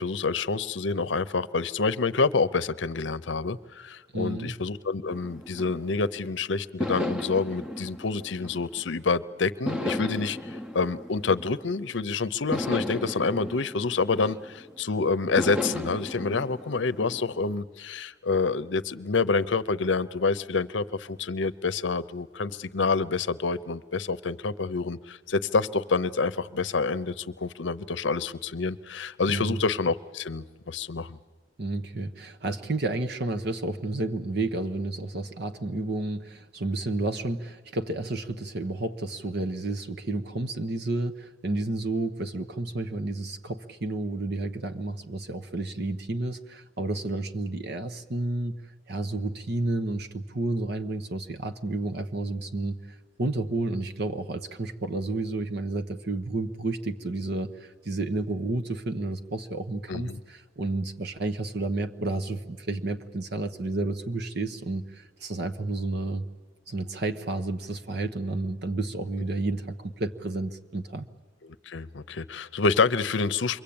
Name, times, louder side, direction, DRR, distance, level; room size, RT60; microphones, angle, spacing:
voice 1, 0.0-31.2 59.9-60.2 71.4-73.6, left 4 dB, 70° left, 15 dB, 0.7 m, -27 dB
voice 2, 4.1-4.5 29.3-29.6 31.6-48.5 48.9-66.2 66.7-71.1, right 2 dB, 60° right, 8 dB, 1.0 m, -31 dB
sound 1, 5.1-6.2 6.8-9.1 9.7-11.9 12.5-14.8 15.4-17.5, left 1 dB, 5° right, 0.9 m, -35 dB
28.0 x 23.5 x 8.7 m, 1.4 s
head